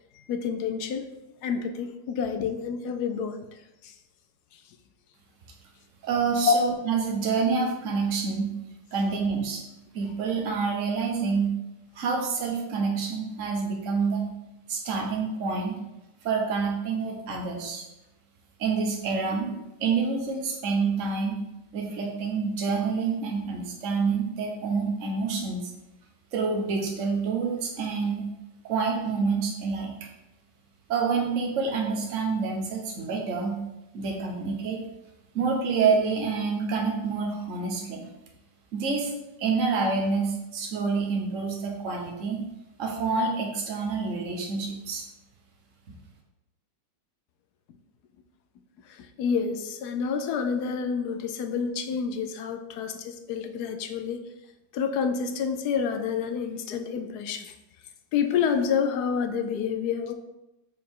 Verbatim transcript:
with intention, empathy guiding in every bond. Uh, so, as the journey of connection continues, people are realizing how self connection has become the starting point for connecting with others. In this era, individuals spend time reflecting, journaling, and understanding their own emotions through digital tools and quiet moments alike. Uh, when people understand themselves better, they communicate more clearly and connect more honestly. This inner awareness slowly improves the quality of all external relationships. Yes, and also another noticeable change is how trust is built gradually through consistency rather than instant impression. People observe how other behavior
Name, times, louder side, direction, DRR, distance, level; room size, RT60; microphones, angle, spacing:
voice 1, 0.3-1.1 1.4-3.4 3.8-3.9 6.4-6.6 48.9-54.2 54.7-57.5 58.1-60.1, left 6 dB, 70° left, 8 dB, 1.1 m, -28 dB
voice 2, 6.0-8.5 8.9-9.6 9.9-11.5 11.9-14.3 14.7-15.8 16.2-17.9 18.6-21.4 21.7-25.7 26.3-28.3 28.6-30.1 30.9-33.6 33.9-34.8 35.3-38.0 38.7-39.1 39.4-42.4 42.8-45.0, right 4 dB, 50° right, 1 dB, 1.4 m, -27 dB
6.7 x 5.2 x 3.7 m, 0.93 s
omnidirectional pair, 1.9 m